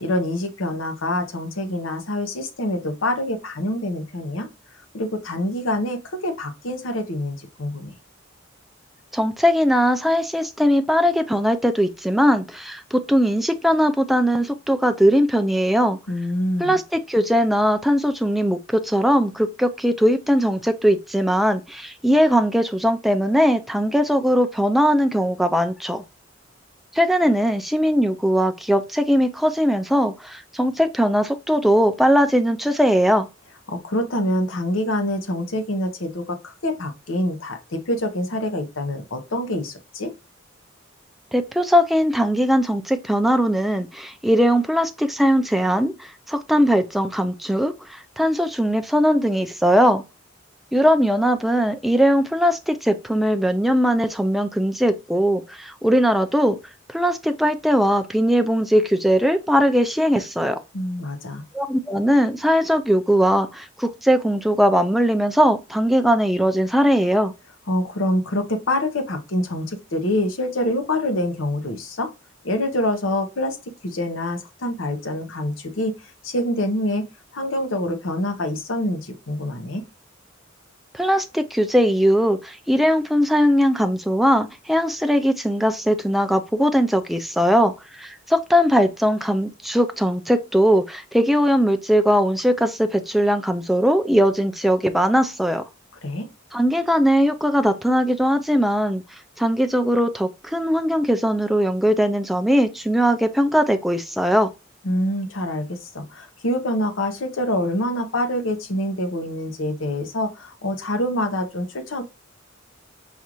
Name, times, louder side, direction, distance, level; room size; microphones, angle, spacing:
voice 1, 0.0-4.5 4.9-8.0 16.1-16.8 33.7-40.1 60.7-61.4 67.7-72.1 72.4-73.6 73.8-75.9 76.2-77.1 77.3-79.8 96.0-96.3 104.8-112.0, left 1 dB, 85° left, 0.9 m, -26 dB
voice 2, 9.1-16.0 16.6-26.0 26.9-33.3 41.3-50.0 50.7-56.6 56.9-60.6 61.5-67.3 80.9-95.6 96.5-99.0 99.4-104.5, equal, ahead, 0.4 m, -20 dB
5.4 x 2.5 x 2.9 m
head